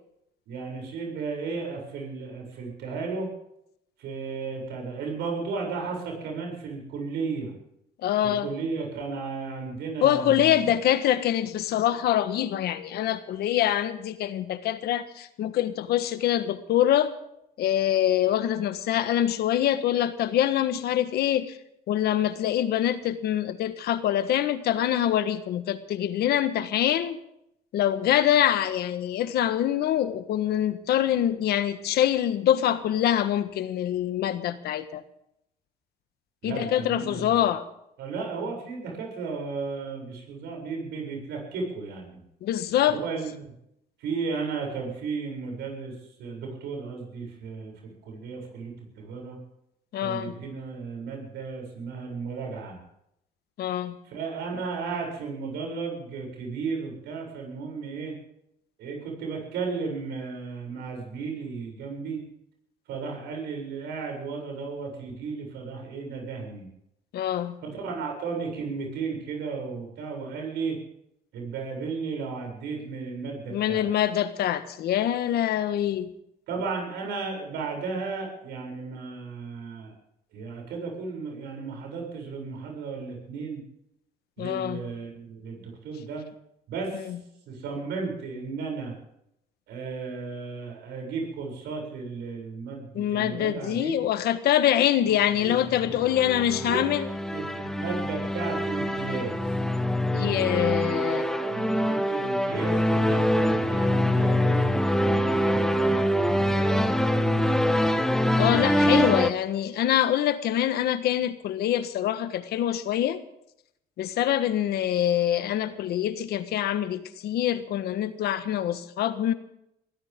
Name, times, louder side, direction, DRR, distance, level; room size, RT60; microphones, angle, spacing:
voice 1, 0.5-3.3 4.0-7.5 8.2-10.7 36.4-37.5 38.0-42.2 42.9-43.5 44.0-45.9 46.2-47.7 48.0-49.4 50.0-52.8 54.0-58.1 58.8-62.2 62.9-66.7 67.6-70.8 71.3-73.8 76.5-79.9 80.3-83.6 84.4-86.2 86.7-87.1 87.5-88.9 89.7-94.0 95.0-95.1 95.4-95.5 95.8-96.8 97.3-99.4 101.5-107.6 108.9-109.2, right 4 dB, 80° right, 1 dB, 7.8 m, -34 dB
voice 2, 8.0-8.5 10.0-17.1 17.6-21.5 21.9-27.2 27.7-35.0 36.4-37.6 42.4-43.0 49.9-50.3 53.6-53.9 67.1-67.6 73.5-76.1 84.4-84.8 87.1-87.2 92.9-97.1 100.1-101.3 105.8-105.9 106.2-106.3 108.4-113.2 114.0-119.3, left 11 dB, 70° left, 11 dB, 1.5 m, -25 dB
sound 1, 95.4-109.3, equal, 5° left, 1.1 m, -24 dB
23.0 x 15.5 x 3.8 m, 0.77 s
cardioid pair, 110°, 17 cm